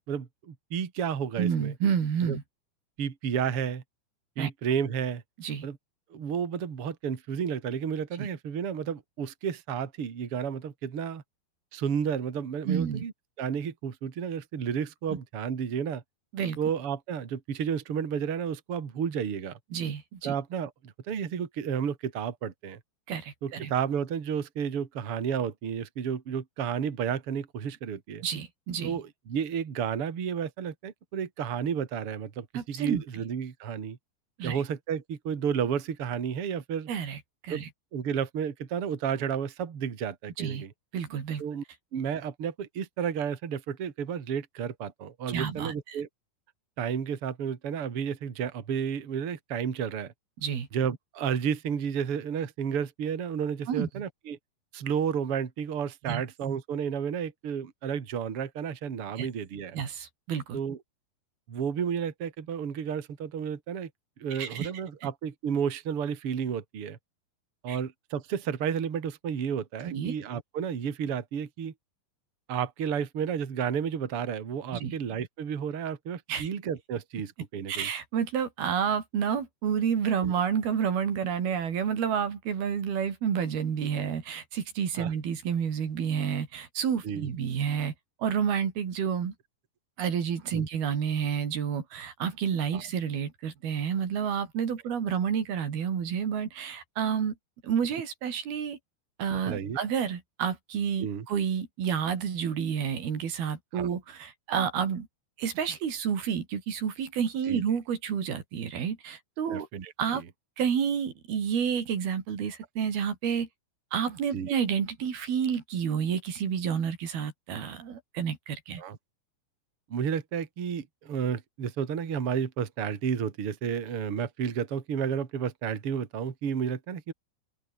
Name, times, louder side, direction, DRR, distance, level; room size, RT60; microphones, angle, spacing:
voice 1, 0.1-1.7 2.2-2.4 3.0-3.8 4.4-5.2 5.6-5.8 6.1-11.2 11.7-13.1 13.4-16.0 16.6-19.6 20.2-22.8 23.4-28.2 28.8-34.0 34.4-36.9 37.5-37.6 37.9-40.7 41.4-41.6 41.9-46.1 46.8-50.1 50.7-54.4 54.7-59.8 60.5-60.8 61.5-63.9 64.2-67.0 67.6-71.7 72.5-77.9 80.2-80.3 85.0-85.1 87.0-87.3 90.5-90.7 92.7-92.8 99.5-99.8 101.0-101.2 103.7-103.9 107.5-107.6 109.5-110.2 114.3-114.6 118.8-119.0 119.9-127.1, right 7 dB, 40° right, 2.9 m, -32 dB
voice 2, 1.4-2.4 4.4-4.5 5.4-5.7 8.2-8.3 12.7-13.0 16.3-16.6 19.7-20.3 23.1-23.7 28.2-29.0 32.5-33.0 34.4-34.6 36.9-37.7 40.4-40.6 40.9-41.4 45.3-46.0 50.4-50.7 53.7-54.0 56.1-56.2 59.2-59.3 59.7-60.6 64.4-64.7 67.7-67.8 69.9-70.1 74.7-74.9 76.3-76.5 77.7-87.9 88.2-89.3 90.0-97.3 97.6-98.8 99.2-105.1 105.4-109.7 110.0-110.2 110.6-113.5 113.9-118.8, right 7 dB, 90° right, 5.3 m, -30 dB
open air
omnidirectional pair, 4.3 m